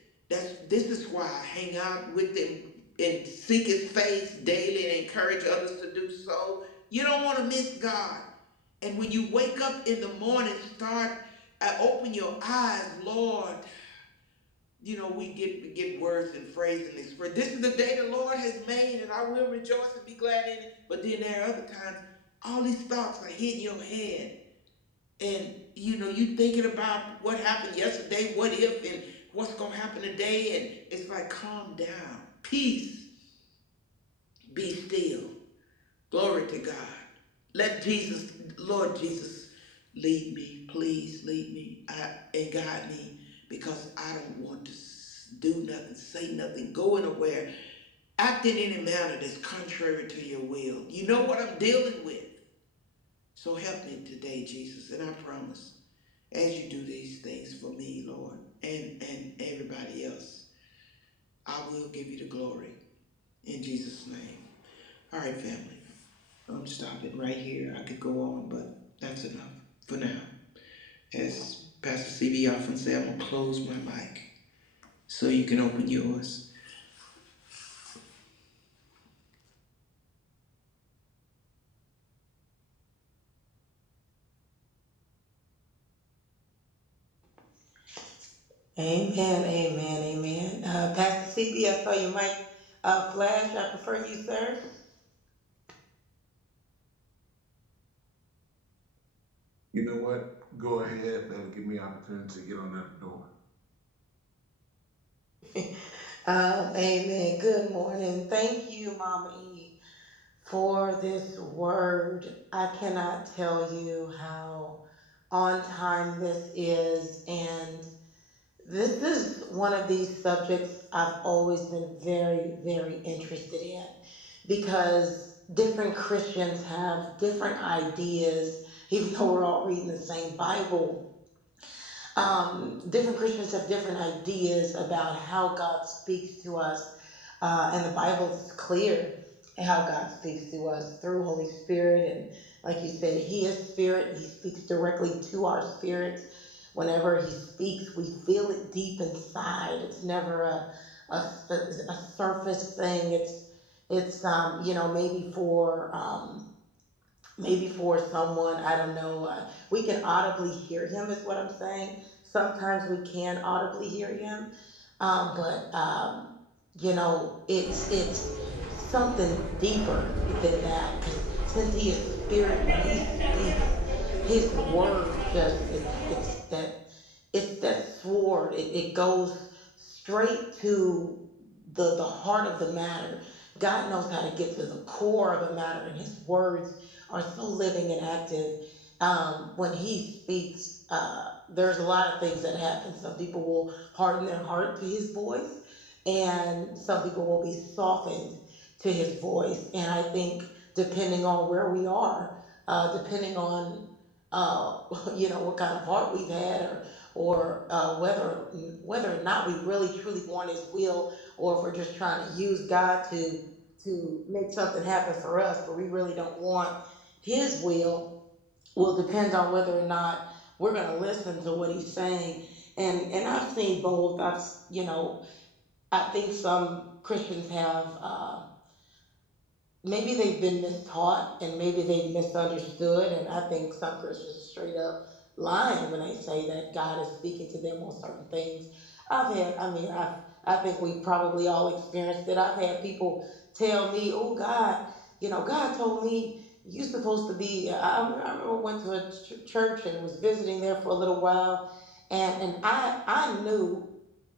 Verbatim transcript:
That's, this is why I hang out with them and seek his face daily and encourage others to do so. You don't want to miss God. And when you wake up in the morning, start, uh, open your eyes, Lord. You know, we get, we get words and phrases and express. This is the day the Lord has made, and I will rejoice and be glad in it. But then there are other times, all these thoughts are hitting your head. And, you know, you thinking about what happened yesterday, what if, and what's going to happen today. And it's like, calm down. Peace. Be still. Glory to God. Let Jesus, Lord Jesus, lead me. Please lead me I, and guide me, because I don't want to do nothing, say nothing, go anywhere, act in any manner that's contrary to your will. You know what I'm dealing with. So help me today, Jesus. And I promise, as you do these things for me, Lord, and, and everybody else, I will give you the glory. In Jesus' name. All right, family. I'm stopping right here. I could go on, but that's enough for now. As Pastor C B often said, I'm going to close my mic so you can open yours. Amen, amen, amen. Uh, Pastor C B, I saw your mic uh, flash. I prefer you, sir. You know what? Go ahead. That'll give me opportunity to get on that door. um, amen. Good morning. Thank you, Mama E, for this word. I cannot tell you how on time this is. And this is one of these subjects I've always been very, very interested in, because different Christians have different ideas. Even though we're all reading the same Bible, um, different Christians have different ideas about how God speaks to us. Uh, and the Bible is clear how God speaks to us through Holy Spirit. And like you said, he is spirit. He speaks directly to our spirits. Whenever he speaks, we feel it deep inside. It's never a, a, a surface thing. It's, it's um, you know, maybe for... Um, Maybe for someone, I don't know, uh, we can audibly hear him is what I'm saying. Sometimes we can audibly hear him, um, but, um, you know, it's it's something deeper than that. Since he is spirit and he speaks, his word just, it, it's that it's that sword. It, it goes straight to the, the heart of the matter. God knows how to get to the core of the matter, and his words are so living and active. Um, when he speaks, uh, there's a lot of things that happen. Some people will harden their heart to his voice, and some people will be softened to his voice. And I think depending on where we are, uh, depending on uh, you know what kind of heart we've had, or or uh, whether whether or not we really truly want his will, or if we're just trying to use God to to make something happen for us, but we really don't want his will, will depend on whether or not we're going to listen to what he's saying. And and I've seen both. I've, you know, I think some Christians have, uh, maybe they've been mistaught and maybe they've misunderstood. And I think some Christians are straight up lying when they say that God is speaking to them on certain things. I've had, I mean, I've, I think we've probably all experienced it. I've had people tell me, oh, God, you know, God told me, you're supposed to be, I, I remember I went to a ch- church and was visiting there for a little while, and, and I I knew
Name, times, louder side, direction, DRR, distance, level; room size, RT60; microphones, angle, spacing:
voice 1, 0.3-2.6 3.0-6.5 6.9-8.2 8.8-11.1 11.6-14.0 14.8-22.0 22.4-24.3 25.2-25.5 25.8-33.0 34.5-35.3 36.1-37.0 37.5-47.8 48.2-52.2 53.4-55.7 56.3-60.4 61.5-62.7 63.5-64.4 64.6-65.8 66.5-68.7 69.0-69.5 69.9-70.3 70.6-71.6 71.8-74.3 75.1-77.1 77.5-78.0, left 4 dB, 60° left, 4 dB, 0.5 m, -31 dB
voice 2, 88.8-92.3 92.8-94.7 105.4-109.9 110.5-114.7 115.3-117.9 118.7-131.0 131.6-139.1 139.6-153.4 153.9-156.4 157.4-161.9 162.3-166.3 166.7-175.8 176.1-176.2 176.5-176.7 177.3-181.1 181.6-200.4 200.8-202.3 202.7-203.8 204.3-213.4 213.8-216.7 217.2-218.0 218.8-225.4 225.9-228.5 229.8-235.0 235.4-240.1 240.5-244.8 245.2-246.3 246.6-253.9, equal, 5° right, -1 dB, 0.5 m, -29 dB
voice 3, 99.7-100.2 100.5-103.2, right 3 dB, 70° right, 3 dB, 0.4 m, -34 dB
sound 1, 167.6-176.3, equal, 40° right, 0.8 m, -30 dB
2.5 x 2.3 x 3.9 m, 0.79 s
head